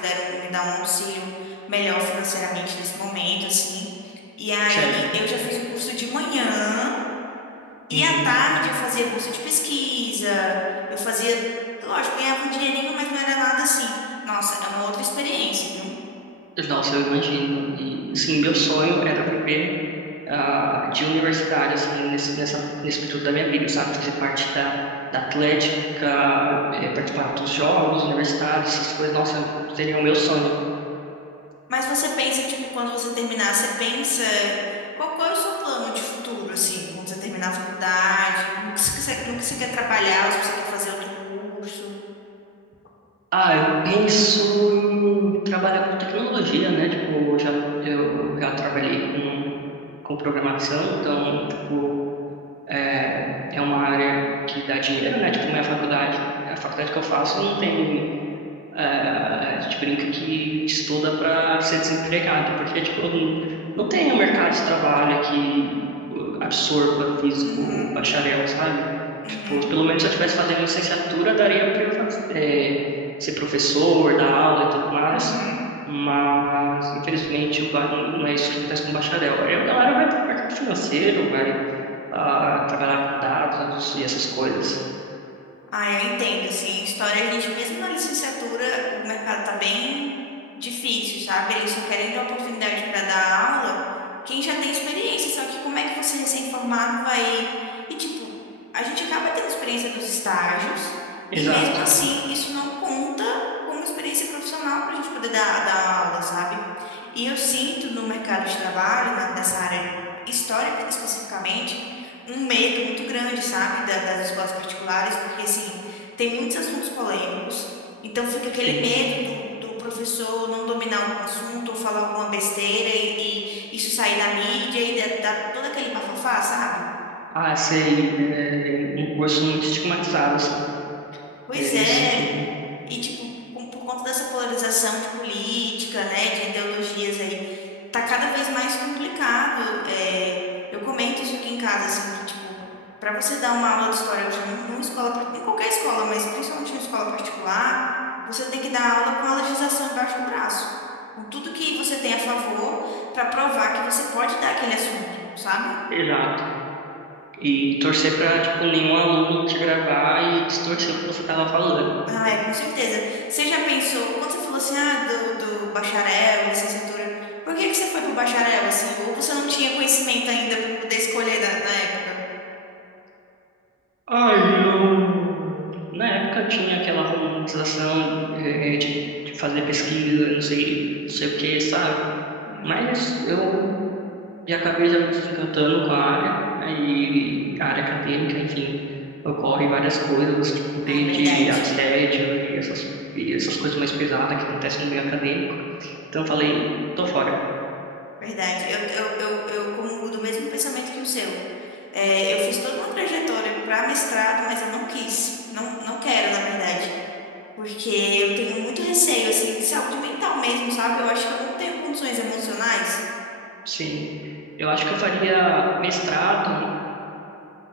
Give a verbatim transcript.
puderam me dar um auxílio melhor financeiramente nesse momento, assim. E aí Certo. eu já fiz o curso de manhã e à Uhum. tarde eu fazia curso de pesquisa, eu fazia lógico, ganhava um dinheirinho, mas não era nada assim nossa, é uma outra experiência, viu. Nossa, eu imagino. E, sim, meu sonho era viver, ah, de universidade, assim, nesse nessa nesse período da minha vida, sabe, fazer parte da da atlética, eh, participar dos jogos universitários, essas coisas, nossa, seria o meu sonho. Mas você pensa, tipo, quando você terminar, você pensa qual qual é o seu plano de futuro, assim, quando você terminar a faculdade, no que você no que você quer trabalhar ou se você quer fazer outro curso? Ah, eu penso em trabalhar com tecnologia, né, tipo, já eu já trabalhei com com programação, então, tipo, eh, é uma área que dá dinheiro, né, tipo, minha faculdade a faculdade que eu faço não tem, eh, a gente brinca que estuda pra ser desempregado, porque, tipo, não não tem um mercado de trabalho que absorva físico Uhum. bacharel, sabe. Tipo, Uhum. pelo menos se eu estivesse fazendo licenciatura daria pra eu faz eh, ser professor, dar aula e tudo mais, Uhum. mas infelizmente o ba não é isso que acontece com bacharel. Aí a galera vai para o mercado financeiro, vai, ah, trabalhar com dados e essas coisas. Ah, eu entendo, assim, história a gente mesmo na licenciatura, o mercado tá bem difícil, sabe, eles só querem dar oportunidade pra dar aula quem já tem experiência, só que como é que você recém-formado vai e tipo, a gente acaba tendo experiência dos estágios, e mesmo Exato. assim isso não conta como experiência profissional pra gente poder dar dar aula, sabe. E eu sinto no mercado de trabalho, na nessa área histórica especificamente, um medo muito grande, sabe, da das escolas particulares, porque, assim, tem muitos assuntos polêmicos, então fica aquele Sim. medo do do professor não dominar algum assunto ou falar alguma besteira e e isso sair na mídia e da dar todo aquele bafafá, sabe. Ah, sei, é um curso muito estigmatizado, assim. Pois É, isso é, e tipo, com por conta dessa polarização de política, né, de ideologias aí, tá cada vez mais complicado, eh, eu comento isso aqui em casa, assim, que tipo, pra você dar uma aula de história hoje num numa escola par em qualquer escola, mas principalmente numa escola particular, você tem que dar aula com a legislação embaixo do braço, com tudo que você tem a favor, pra provar que você pode dar aquele assunto, sabe. Exato. E torcer pra, tipo, nenhum aluno te gravar e distorcer o que você estava falando. Ah, é, com certeza. Você já pensou quando você falou assim: "Ah, do do bacharel, licenciatura", por que que você foi para o bacharel, assim, ou você não tinha conhecimento ainda pra poder escolher na na época? Ai, eu na época tinha aquela romantização, eh, de de fazer pesquisa, não sei não sei o que, sabe. Mas eu já acabei já me desencantando com a área, aí a área acadêmica, enfim, ocorre várias coisas, tipo, Ah, desde verdade. assédio e essas e essas coisas mais pesada que acontecem no meio acadêmico, então eu falei: "Tô fora". Verdade, eu eu eu eu comungo do mesmo pensamento que o seu. Eh, eu fiz toda uma trajetória pra mestrado, mas eu não quis, não não quero, na verdade, porque eu tenho muito receio, assim, de saúde mental mesmo, sabe, eu acho que eu não tenho condições emocionais. Sim, eu acho que eu faria mestrado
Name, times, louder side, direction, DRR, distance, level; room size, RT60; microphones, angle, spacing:
voice 1, 0.0-4.1 4.4-7.0 7.9-10.6 10.9-11.4 11.8-15.9 31.7-34.6 35.0-41.9 67.4-67.9 69.2-69.7 75.1-75.6 85.7-90.1 90.6-93.8 94.3-98.3 98.7-100.9 101.3-103.4 103.7-109.8 110.3-117.7 118.0-126.8 131.5-132.2 132.9-140.4 140.7-142.6 143.0-147.8 148.3-150.7 151.2-155.8 162.1-172.2 182.5-182.7 190.9-191.6 198.2-201.4 201.9-206.9 207.6-213.0, left 3 dB, 60° left, 0 dB, 0.4 m, -24 dB
voice 2, 7.9-8.3 16.6-19.7 20.3-22.6 22.8-24.7 25.1-25.7 26.0-30.5 43.3-45.8 46.1-47.5 47.8-49.6 50.0-51.4 51.7-51.9 52.7-58.0 58.7-63.3 63.8-65.8 66.1-68.8 69.3-72.8 73.2-75.3 75.9-80.1 80.4-81.6 82.1-84.8 101.3-101.7 118.7-118.8 127.3-130.6 131.5-132.4 155.9-156.5 157.4-161.9 174.1-178.9 179.3-182.0 182.6-183.7 184.5-188.7 189.2-192.8 193.1-195.4 195.8-196.7 197.0-197.3 213.7-216.6, right 2 dB, 45° right, 1 dB, 0.3 m, -22 dB
3.7 x 2.4 x 2.5 m, 2.8 s
head